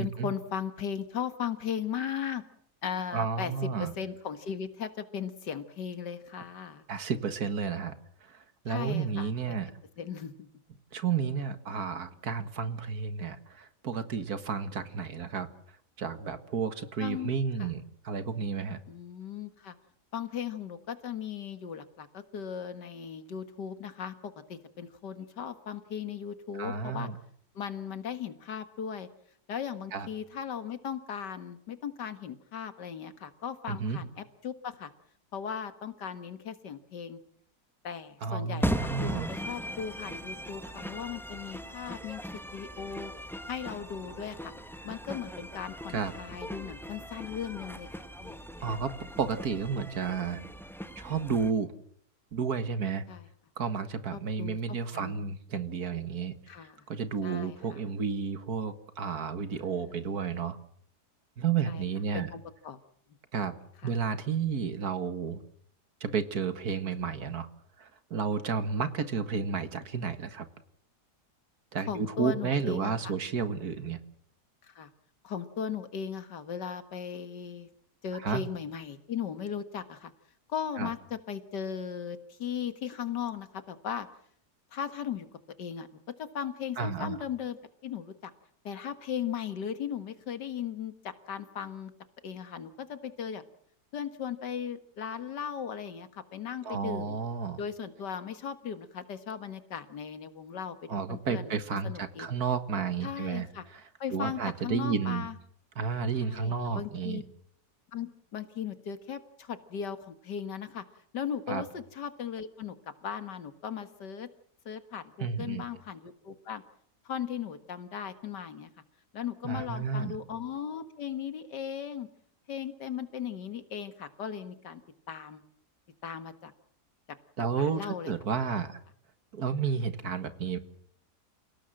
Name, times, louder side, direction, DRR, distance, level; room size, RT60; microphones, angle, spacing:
voice 1, 0.0-2.4 2.8-3.5 3.8-6.8 8.7-9.6 10.0-10.5 17.0-17.3 17.6-17.7 18.9-19.8 20.1-27.1 27.6-29.1 29.5-34.9 35.3-37.2 37.8-42.2 42.5-43.1 43.5-44.5 44.8-47.9 48.2-48.4 53.1-53.3 54.1-55.3 56.5-56.9 57.2-57.8 59.6-59.7 60.0-60.2 61.7-61.8 62.1-62.2 62.6-62.8 63.8-63.9 71.9-73.1 74.6-74.9 75.2-77.7 78.0-80.1 80.5-84.1 84.7-85.3 85.6-85.9 86.2-87.6 87.8-88.3 88.6-91.9 92.2-93.4 93.9-97.2 97.6-102.3 103.0-103.7 104.0-105.4 106.2-107.2 107.9-110.9 111.1-112.8 113.0-114.3 114.7-116.6 117.1-118.7 119.1-122.1 122.5-124.8 125.1-125.4 126.0-126.5 127.5-128.1, left 8 dB, 90° left, 11 dB, 2.2 m, -37 dB
voice 2, 3.1-3.9 6.9-8.0 8.2-9.7 10.9-15.5 16.0-18.8 26.6-27.2 29.9-30.1 33.7-34.0 38.2-39.3 45.9-46.1 48.6-48.9 49.2-50.4 51.0-51.7 52.3-53.0 53.6-56.3 56.9-60.6 61.4-62.3 63.3-63.5 63.8-65.4 66.0-67.5 67.8-70.5 71.7-74.0 78.1-78.4 80.8-80.9 86.8-87.2 96.6-97.6 100.9-103.8 104.1-105.3 105.8-107.2 111.5-111.6 115.2-115.6 119.4-120.2 127.4-128.8 129.3-130.6, right 6 dB, 65° right, 11 dB, 2.1 m, -32 dB
sound 1, 38.6-51.5, equal, ahead, 1.0 m, -39 dB
28.5 x 17.5 x 7.7 m, 0.66 s
omnidirectional pair, 1.8 m